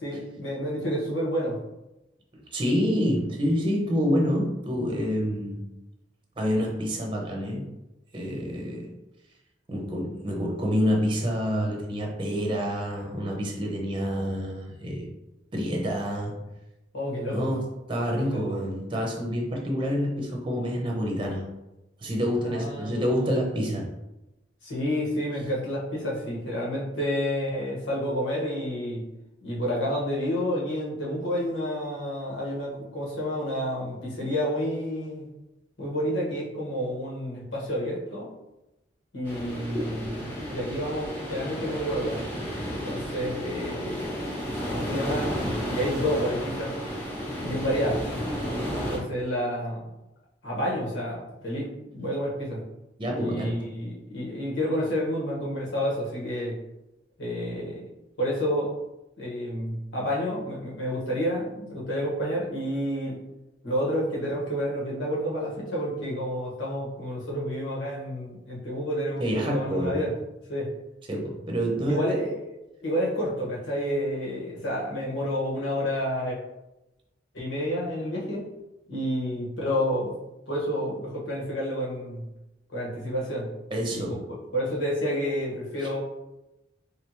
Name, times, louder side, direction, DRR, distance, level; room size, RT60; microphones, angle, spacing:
voice 1, 0.0-1.6 16.9-17.5 18.2-18.5 22.4-23.3 24.6-29.1 29.4-35.3 35.8-38.3 39.1-42.2 42.7-44.2 44.7-46.7 47.4-48.0 48.9-49.8 50.4-52.6 53.2-56.6 57.2-57.8 58.2-58.7 59.2-63.2 63.6-70.1 70.5-70.7 71.9-72.4 72.8-76.4 77.3-78.4 78.9-80.1 80.5-82.3 82.7-83.5 83.9-86.0, equal, 80° left, -5 dB, 1.4 m, -29 dB
voice 2, 2.5-5.6 6.4-7.7 8.1-8.9 9.7-15.1 15.5-16.4 17.3-21.5 22.0-23.9 53.0-53.6 69.2-70.0 71.1-72.1 83.7-84.2 85.8-85.9, equal, 30° right, 0 dB, 0.7 m, -27 dB
sound 1, 39.3-49.0, equal, 10° left, 0.9 m, -32 dB
3.6 x 3.3 x 3.0 m, 0.94 s
head